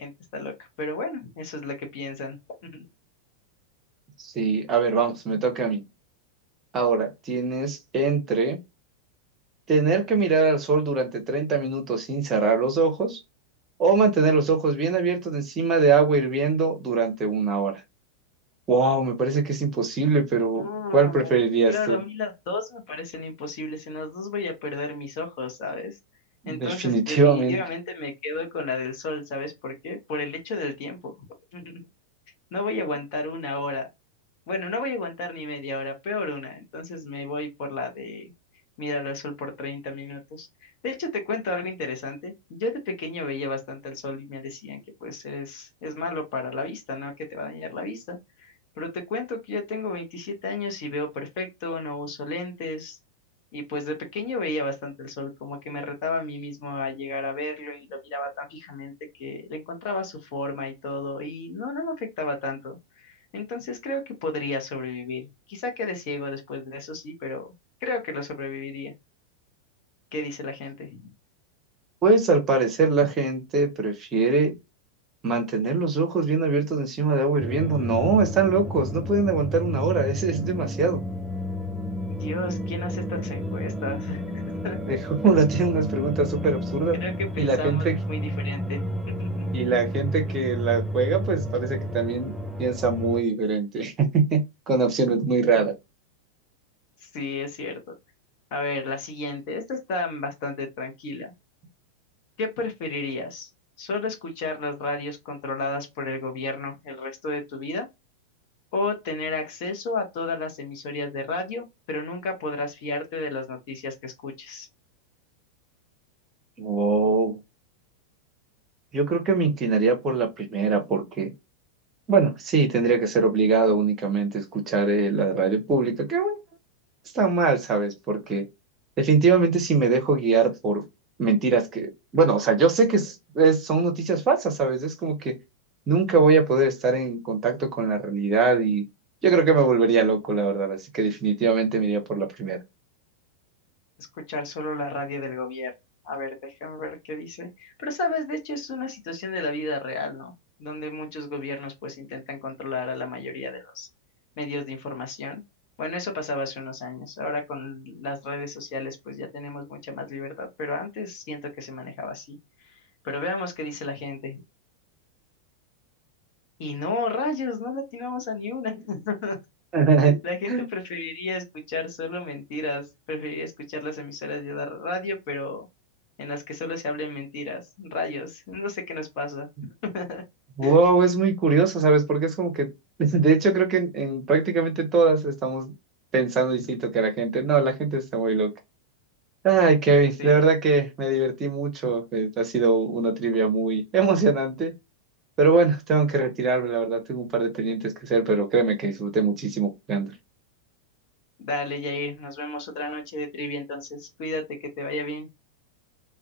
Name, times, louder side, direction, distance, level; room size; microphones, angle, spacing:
voice 1, 0.0-2.4 2.6-2.9 20.5-21.3 21.7-26.0 26.5-31.1 31.5-31.8 32.5-33.9 34.5-38.3 38.8-53.0 53.5-67.5 67.8-68.9 70.1-71.1 73.0-73.1 82.1-85.0 87.0-89.5 97.0-97.9 98.5-101.3 102.4-103.5 103.8-107.9 108.7-114.7 144.3-145.7 146.0-150.3 150.6-153.9 154.4-155.4 155.8-162.4 163.0-164.4 166.6-169.4 170.1-175.7 176.2-179.5 179.8-180.2 180.6-180.8 190.2-190.4 201.4-205.3, left 2 dB, 45° left, 0.8 m, -32 dB
voice 2, 4.2-5.8 6.7-8.6 9.7-13.2 13.8-17.8 18.7-20.6 20.9-22.0 26.4-27.6 72.0-74.5 75.2-81.0 84.9-85.0 85.2-87.0 87.4-88.0 89.5-92.3 92.6-95.7 116.6-117.4 118.9-121.3 122.1-126.3 127.1-128.5 129.0-130.8 131.2-135.4 135.9-138.8 139.2-142.6 169.7-170.2 170.5-170.6 180.6-182.7 183.0-185.7 186.1-188.5 189.4-194.7 195.4-200.1, right 4 dB, 25° right, 0.7 m, -22 dB
sound 1, 77.4-93.2, equal, 5° right, 0.3 m, -31 dB
2.4 x 2.2 x 2.4 m
figure-of-eight pair, 90°, 0 cm